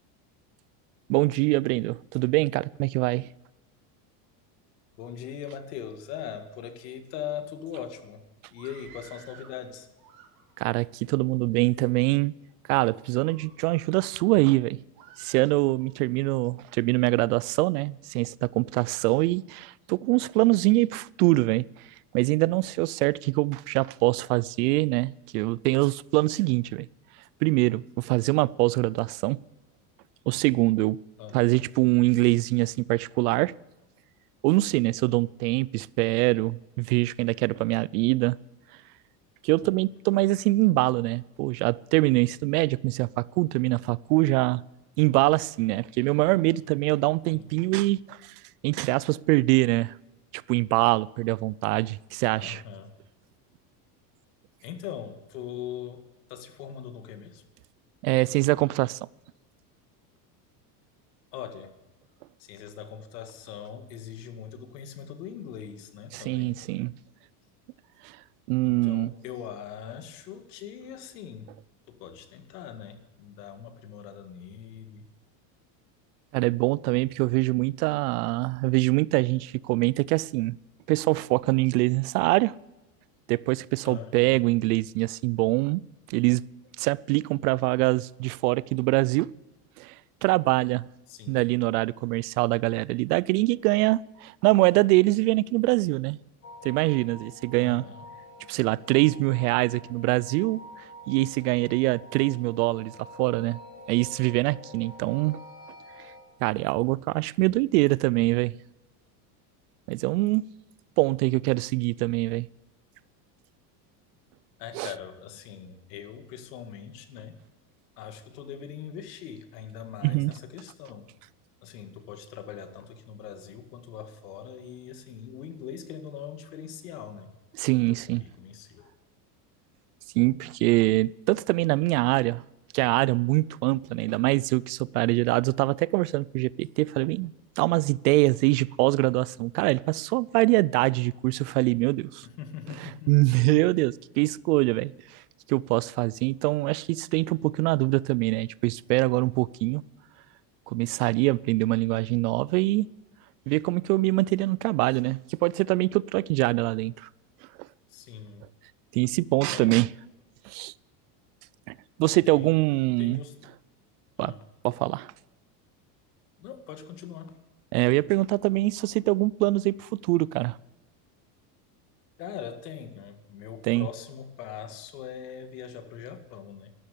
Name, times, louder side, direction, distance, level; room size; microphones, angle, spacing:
voice 1, 1.1-3.3 10.6-12.3 12.7-14.8 15.2-21.6 22.1-26.9 27.4-29.4 30.3-31.0 31.3-33.5 34.4-38.4 39.4-44.6 45.0-48.3 48.6-49.9 50.5-52.6 58.0-59.0 66.1-66.9 68.0-68.2 68.5-69.1 76.3-80.5 80.9-82.5 83.3-85.8 86.1-86.4 86.8-89.3 89.8-89.9 90.2-90.9 91.3-96.2 96.6-97.8 98.5-100.6 101.1-102.9 103.2-103.6 103.9-105.4 106.4-108.6 109.9-110.4 111.0-112.5 114.7-114.9 120.0-120.3 127.5-128.2 130.1-132.4 132.7-142.3 142.8-145.2 145.5-149.8 150.7-152.9 153.5-157.1 158.9-159.9 160.4-160.7 161.7-163.2 164.2-164.3 164.6-165.1 167.7-170.6 173.6-173.9, right 21 dB, 70° right, 0.6 m, -24 dB
voice 2, 5.0-8.2 8.5-9.9 31.2-31.6 39.6-39.7 47.3-47.5 52.4-52.9 54.6-56.0 56.3-57.4 61.3-61.7 62.4-66.6 68.6-71.5 71.9-75.1 83.8-84.4 91.1-91.4 97.6-98.0 114.6-117.4 118.0-121.1 121.6-127.3 127.7-128.9 142.2-143.3 157.9-158.5 159.5-159.9 162.0-162.6 163.0-163.5 164.2-164.4 166.4-167.4 172.2-176.7, left 9 dB, 85° left, 2.2 m, -41 dB
Screaming, 8.5-9.6 10.0-10.7 11.4-12.0 12.5-12.7 13.2-14.2 15.0-16.0, right 9 dB, 45° right, 2.4 m, -54 dB
sound 1, 96.4-106.2, left 1 dB, 30° left, 2.1 m, -47 dB
13.0 x 12.5 x 6.7 m
supercardioid pair, 155°, 47 cm